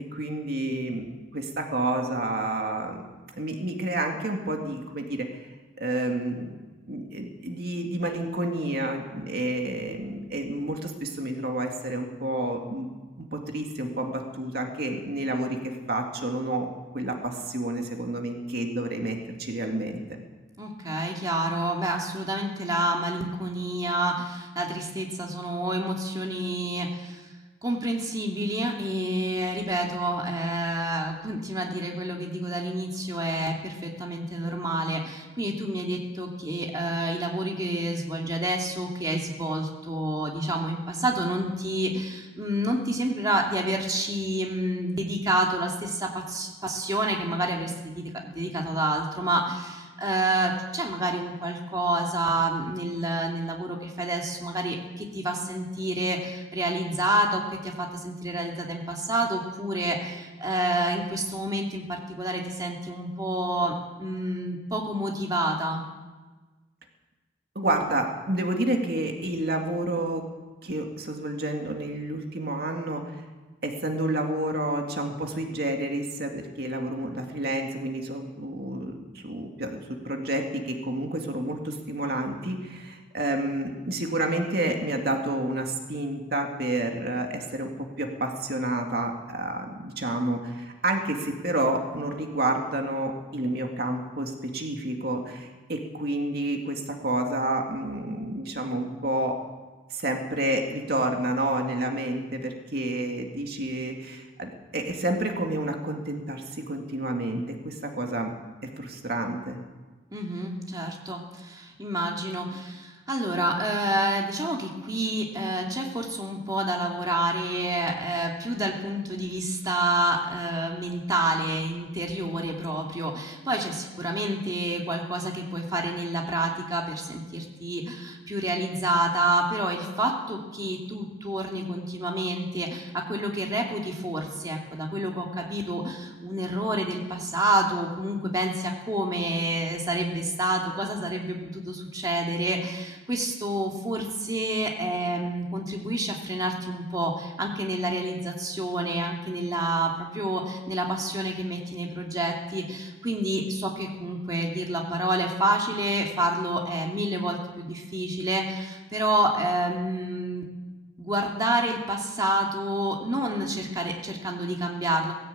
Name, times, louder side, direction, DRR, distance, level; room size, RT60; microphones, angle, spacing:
voice 1, 0.0-3.0 3.4-5.5 5.8-6.5 6.9-12.9 13.3-20.0 67.5-70.2 70.6-73.2 73.6-87.7 88.0-99.4 99.9-108.3 108.8-109.6, right 1 dB, 55° right, 3 dB, 2.3 m, -29 dB
voice 2, 20.6-27.2 27.6-63.7 64.0-65.8 110.1-160.4 161.0-165.1, right 1 dB, 20° right, 1 dB, 2.5 m, -28 dB
18.5 x 16.0 x 8.6 m, 1.3 s
head